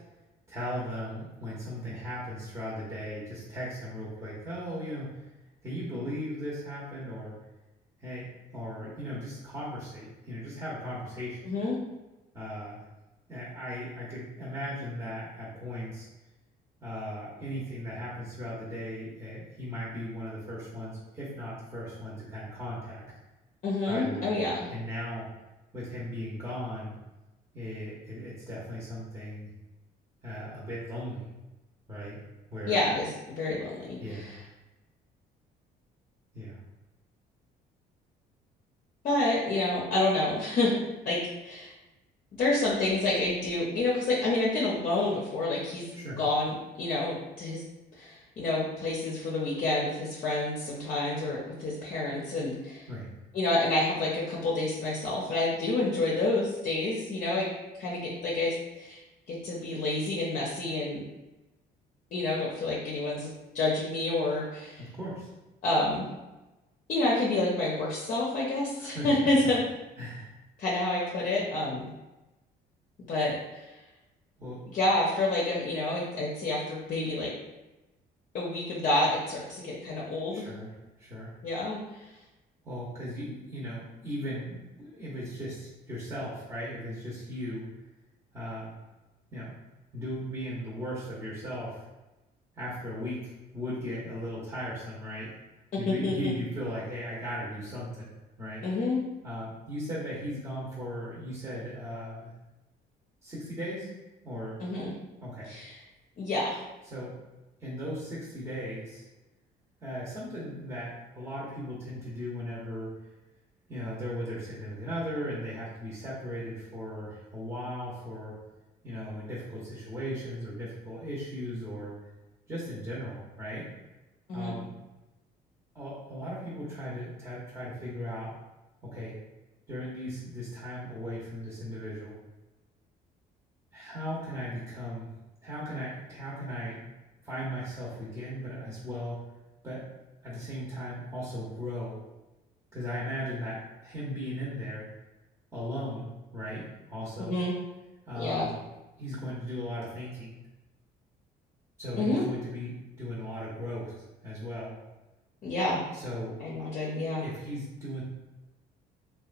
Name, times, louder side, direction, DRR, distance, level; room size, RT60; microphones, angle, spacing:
voice 1, 0.5-5.2 5.6-7.3 8.0-11.5 12.3-12.8 13.3-16.1 16.8-23.1 23.8-24.4 24.7-25.3 25.7-26.9 27.5-29.5 30.2-31.3 31.9-32.2 32.5-32.8 34.0-34.4 36.3-36.6 45.9-46.2 52.9-53.1 64.8-65.3 68.8-69.5 70.0-70.3 74.4-74.7 80.3-81.4 82.6-87.7 88.3-88.8 89.3-89.5 89.9-91.8 92.6-95.3 95.7-98.1 98.4-98.6 99.2-102.3 103.2-103.9 104.2-104.6 105.2-105.5 106.9-107.1 107.6-109.0 109.8-113.0 113.7-118.3 118.8-122.0 122.5-123.7 124.3-124.8 125.7-128.3 128.8-129.2 129.7-132.1 133.7-135.1 135.4-136.8 137.2-139.2 139.6-139.8 140.2-142.0 142.7-144.9 145.5-147.4 148.1-148.6 149.0-150.3 151.8-153.9 154.2-154.8 155.9-156.4 157.2-158.0, equal, 15° right, -7 dB, 0.8 m, -37 dB
voice 2, 11.4-11.7 23.6-24.7 32.7-34.4 39.0-40.8 41.1-41.7 42.4-45.9 46.2-47.6 48.0-52.9 53.3-57.5 57.8-59.0 59.3-61.0 62.1-64.9 65.6-66.1 66.9-69.6 70.6-71.9 73.0-73.7 74.7-77.3 78.3-80.5 81.4-82.0 95.9-96.3 98.6-99.0 104.6-104.9 105.5-105.8 106.2-106.6 124.3-124.5 147.2-147.5 148.2-148.5 151.9-152.3 155.4-155.8 156.4-157.2, left 2 dB, 45° left, -5 dB, 0.6 m, -29 dB
2.7 x 2.2 x 2.4 m, 1.0 s
cardioid pair, 110°, 17 cm